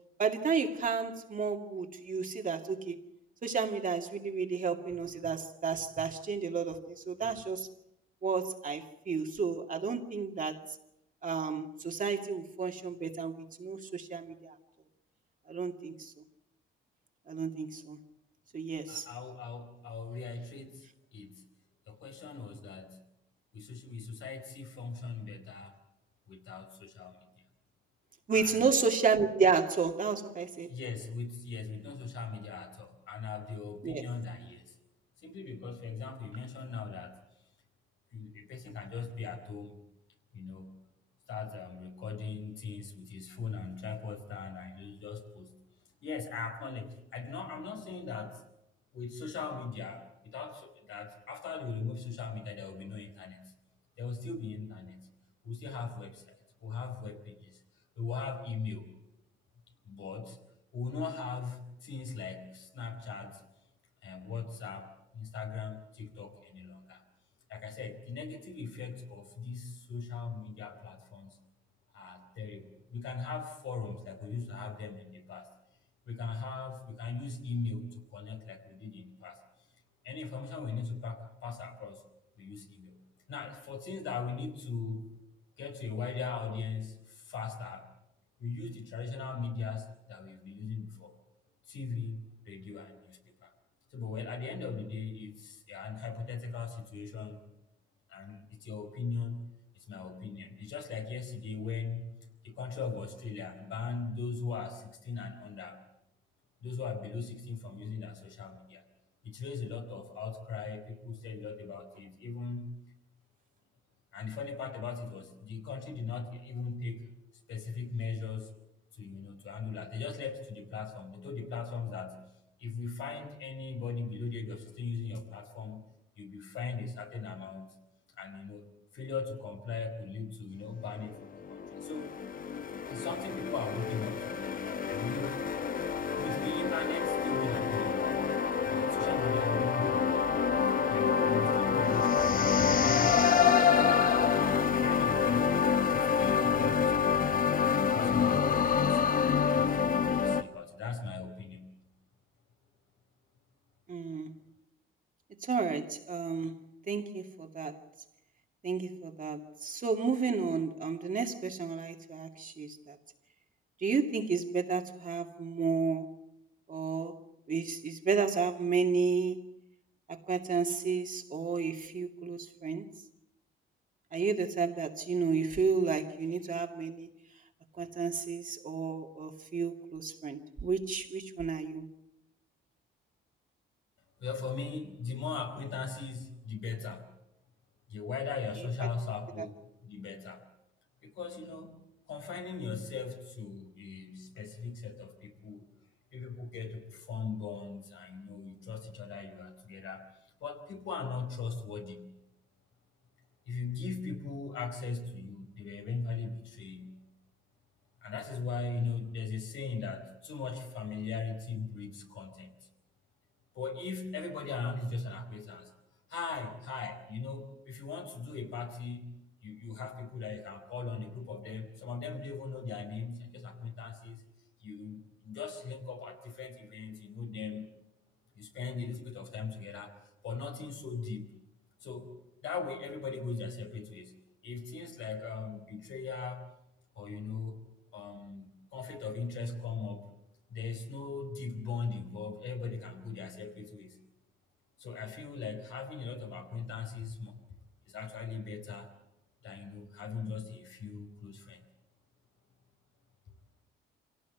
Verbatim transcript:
by the time you count more good, you see that okay, social media is really, really helping us. That's that's that's changed a lot of things. So that's just what I feel. So I don't think that um, society will function better with no social media at all. I don't think so. I don't think so. So I- yes. I'll, I'll, I'll reiterate it. The question was that will, soci- will society function better without social media? With no And social media at all. That was what I said. yes, with yes, with no social media at all. And I have the opinion Yes. that yes. Simply because, for example, you mentioned now that you, a person can just be at home, you know, start um, recording things with his phone and tripod stand and you just post. Yes, I acknowledge. I do not. I'm not saying that with social media, without so- that after we remove social media, there will be no internet. There will still be internet. We'll still have websites. We'll have web pages. We will have email, but we will not have things like Snapchat and WhatsApp, Instagram, TikTok any longer. Like I said, the negative effects of these social media platforms are terrible. We can have forums like we used to have them in the past. We can have we can use email to connect like we did in the past. Any information we need to pa- pass across, we use email. Now, for things that we need to get to a wider audience faster, we use the traditional medias that we've been using before: T V, radio, and newspaper. So, but well, at the end of the day, it's an hypothetical situation, and it's your opinion, it's my opinion. It's just like yesterday when the country of Australia banned those who are sixteen and under, those who are below sixteen, from using their social media. It raised a lot of outcry. People said a lot about it. Even and the funny part about it was the country did not even take specific measures to you know to handle that. They just left it to the platform. They told the platforms that if we find anybody below the age of sixteen using your platform, you'll be fined a certain amount, and you know failure to comply could lead to you know ban it from the country. So it's something people are waking up to. You know, with the internet still being available, with social media being available, you know, we'll still be able to that's my opinion. Mm. It's all right. Um, thank you for that. Thank you for that. So moving on, um, the next question I'd like to ask you is that do you think it's better to have more or is it's better to have many acquaintances or a few close friends? Are you the type that you know you feel like you need to have many acquaintances or a few close friends? Which which one are you? Well, for me, the more acquaintances, the better. The wider your Okay, why social do you say that? circle, the better. Because you know, confining yourself to a specific set of people, you people get to form bonds and you know you trust each other, you are together. But people are not trustworthy. If you give people access to you, they will eventually betray you. And that is why, you know, there's a saying that too much familiarity breeds contempt. But if everybody around is just an acquaintance, hi, hi, you know, if you want to do a party, you, you have people that you can call on, a group of them. Some of them don't even know their names, they're just acquaintances. You just link up at different events, you know them, you spend a little bit of time together, but nothing so deep. So that way, everybody goes their separate ways. If things like um, betrayal or you know um, conflict of interest come up, there is no deep bond involved. Everybody can go their separate ways. So I feel like having a lot of acquaintances more is actually better than you know having just a few close friends.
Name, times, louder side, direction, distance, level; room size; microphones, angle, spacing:
voice 1, 0.2-3.0 3.4-7.7 8.2-10.8 11.2-14.5 15.5-16.1 17.3-18.0 18.5-19.1 28.3-30.7 33.8-34.1 153.9-154.4 155.4-157.8 158.6-163.0 163.8-166.2 166.7-167.2 167.5-169.4 170.1-172.9 174.1-177.1 177.8-181.9 189.4-189.5, right 5 dB, 40° right, 2.4 m, -32 dB
voice 2, 18.9-20.9 21.1-21.4 21.9-23.0 23.5-25.7 26.3-27.2 28.3-28.7 30.7-34.7 35.2-37.2 38.1-39.8 40.3-40.8 41.3-45.6 46.0-48.4 48.9-53.5 54.0-55.1 55.4-57.6 57.9-58.9 59.9-60.4 60.7-63.4 64.0-67.0 67.5-71.4 71.9-75.5 76.1-79.4 80.0-82.0 82.4-83.0 83.3-85.1 85.6-87.9 88.4-91.2 91.7-93.5 93.9-97.4 98.1-99.5 99.7-105.8 106.6-108.8 109.2-112.7 114.1-117.1 117.5-118.5 118.9-122.3 122.6-125.8 126.2-127.7 128.2-128.6 128.9-132.2 132.9-134.5 134.9-135.4 136.2-138.2 138.6-140.3 140.9-147.4 147.9-151.7 184.2-187.1 187.9-190.4 191.0-191.7 192.1-195.7 196.1-202.1 203.5-207.0 208.0-212.7 213.5-215.7 216.1-219.1 219.4-224.3 224.6-227.7 228.4-229.9 230.2-231.3 231.8-232.1 232.4-234.2 234.4-236.5 236.9-237.6 237.9-240.0 240.5-244.0 244.8-247.3 247.9-248.9 249.4-251.6, left 5 dB, 75° left, 4.7 m, -39 dB
sound 1, 131.1-150.4, left 7 dB, 45° left, 1.0 m, -27 dB
26.0 x 17.5 x 8.0 m
cardioid pair, 90°, 20 cm